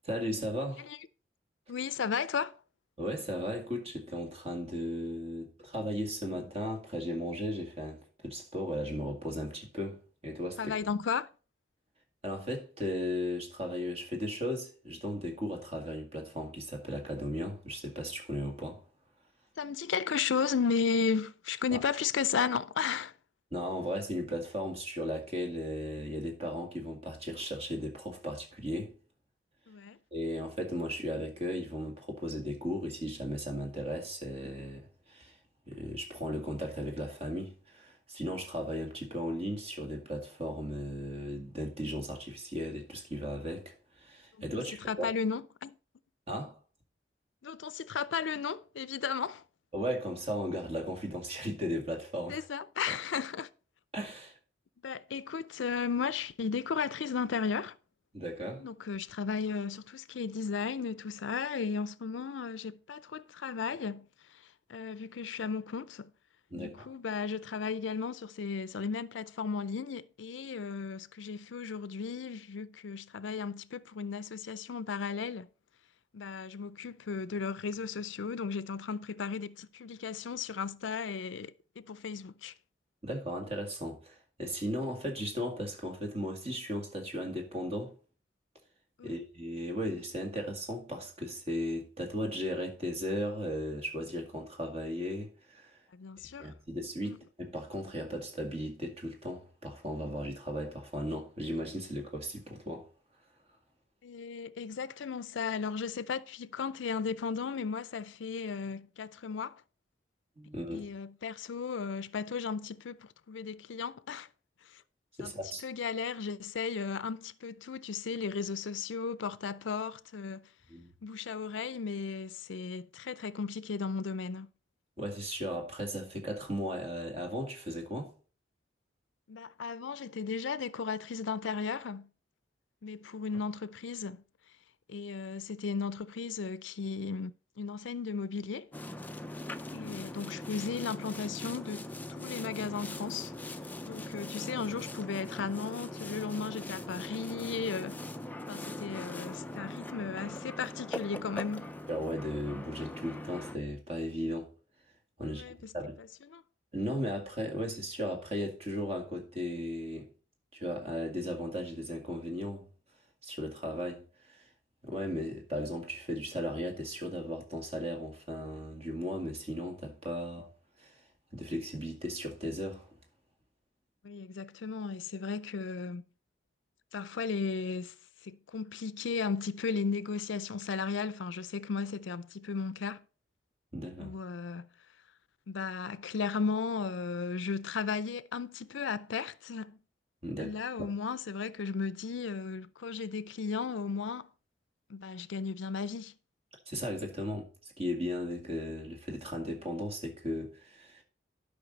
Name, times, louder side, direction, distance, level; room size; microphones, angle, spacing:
voice 1, 0.0-0.9 3.0-10.9 12.2-18.8 21.7-21.8 23.5-28.9 30.1-35.4 35.7-45.1 46.3-46.6 49.7-52.5 52.9-53.0 53.9-54.4 58.1-58.6 66.5-66.9 83.0-87.9 89.0-95.8 96.4-102.9 110.4-110.8 115.2-115.7 120.7-120.9 125.0-128.1 151.9-154.5 155.2-155.4 155.7-156.0 156.7-160.1 160.5-162.7 163.2-164.5 164.8-170.5 170.8-171.0 171.3-172.9 183.7-184.1 190.2-190.6 196.7-201.0, equal, 35° right, 2.0 m, -36 dB
voice 2, 1.7-2.6 10.6-11.3 19.6-23.1 29.7-30.0 44.5-45.8 47.4-49.4 52.3-53.5 54.8-57.8 58.6-64.1 64.7-66.1 66.5-75.5 76.1-82.5 89.0-89.2 95.9-96.5 97.0-97.2 104.0-109.6 110.7-114.3 114.7-114.8 115.2-115.3 115.6-120.5 121.0-124.5 129.3-132.1 132.8-134.2 134.9-138.7 139.7-143.3 143.9-148.0 148.5-151.7 155.2-155.6 156.0-156.4 174.0-176.0 176.9-177.9 178.2-183.0 184.0-184.7 185.5-189.8 190.4-194.3 194.9-196.1, left 5 dB, 85° left, 0.4 m, -35 dB
Boat Water vehicle, 138.7-153.6, left 1 dB, 10° left, 0.3 m, -41 dB
11.5 x 5.5 x 4.0 m
head